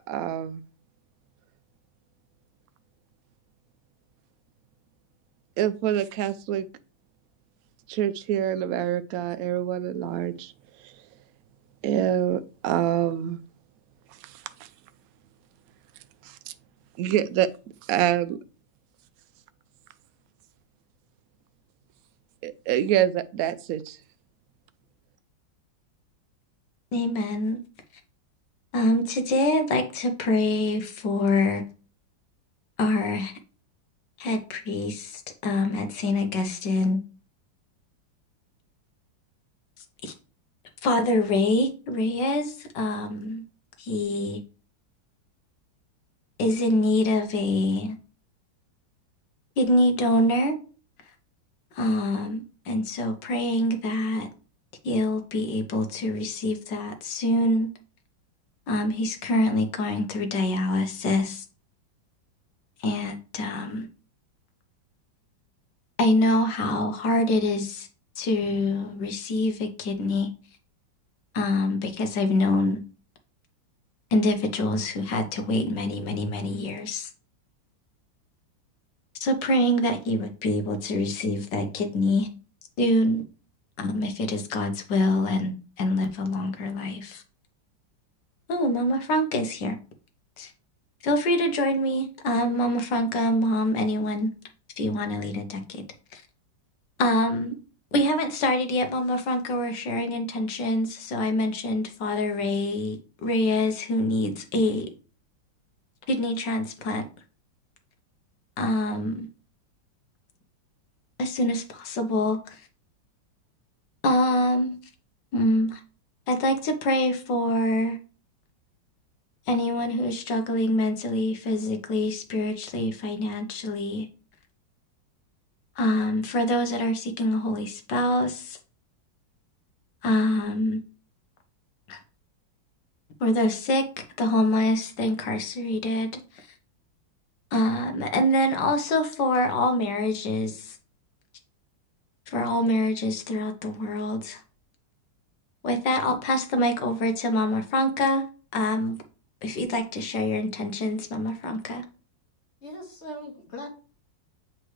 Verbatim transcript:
Um, and for the Catholic Church here in America, everyone at large, and um, get that, um, yeah, that, that's it. Amen. Um, today I'd like to pray for our head priest um, at Saint Augustine, Father Ray Reyes. Um, he is in need of a kidney donor, um, and so praying that he'll be able to receive that soon. Um, he's currently going through dialysis, and um, I know how hard it is to receive a kidney um, because I've known individuals who had to wait many, many, many years. So praying that he would be able to receive that kidney soon, um, if it is God's will, and, and live a longer life. Oh, Mama Franca is here. Feel free to join me, um, Mama Franca, Mom, anyone, if you want to lead a decade. Um, we haven't started yet, Mama Franca. We're sharing intentions. So I mentioned Father Ray Reyes, who needs a kidney transplant um, as soon as possible. Um, mm, I'd like to pray for anyone who is struggling mentally, physically, spiritually, financially. Um, for those that are seeking a holy spouse. Um, for the sick, the homeless, the incarcerated. Um, and then also for all marriages. For all marriages throughout the world. With that, I'll pass the mic over to Mama Franca. Um, if you'd like to share your intentions, Mama Franca. Yes, I'm glad.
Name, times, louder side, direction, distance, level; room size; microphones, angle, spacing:
voice 1, 0.1-0.6 5.6-6.7 7.9-10.5 10.8-10.9 11.8-13.4 14.2-14.4 16.2-16.5 17.0-17.5 17.8-18.4 22.4-24.0, right 11 dB, 75° right, 0.8 m, -26 dB
voice 2, 26.9-27.6 28.7-31.7 32.8-33.3 34.2-37.0 40.0-40.1 40.8-43.4 43.8-44.4 46.4-48.0 49.6-50.6 51.7-54.3 54.8-57.7 58.7-61.4 62.8-63.9 66.0-67.9 68.2-70.3 71.3-72.8 74.1-77.1 79.2-82.3 82.8-83.2 83.8-87.2 88.5-89.8 90.4-90.5 91.0-94.3 94.8-95.8 96.1-96.2 97.0-97.5 97.9-104.9 106.1-107.0 108.6-109.3 111.2-112.6 114.0-114.8 115.3-115.8 116.3-118.0 119.5-124.1 125.8-128.6 130.0-130.8 131.9-132.0 133.2-133.9 134.2-136.1 136.3-136.4 137.5-140.8 142.3-144.4 145.6-148.2 148.5-149.0 149.4-151.8, left 1 dB, 70° left, 1.6 m, -25 dB
voice 3, 152.6-153.7, equal, 40° left, 1.7 m, -39 dB
7.9 x 4.4 x 3.2 m
omnidirectional pair, 2.1 m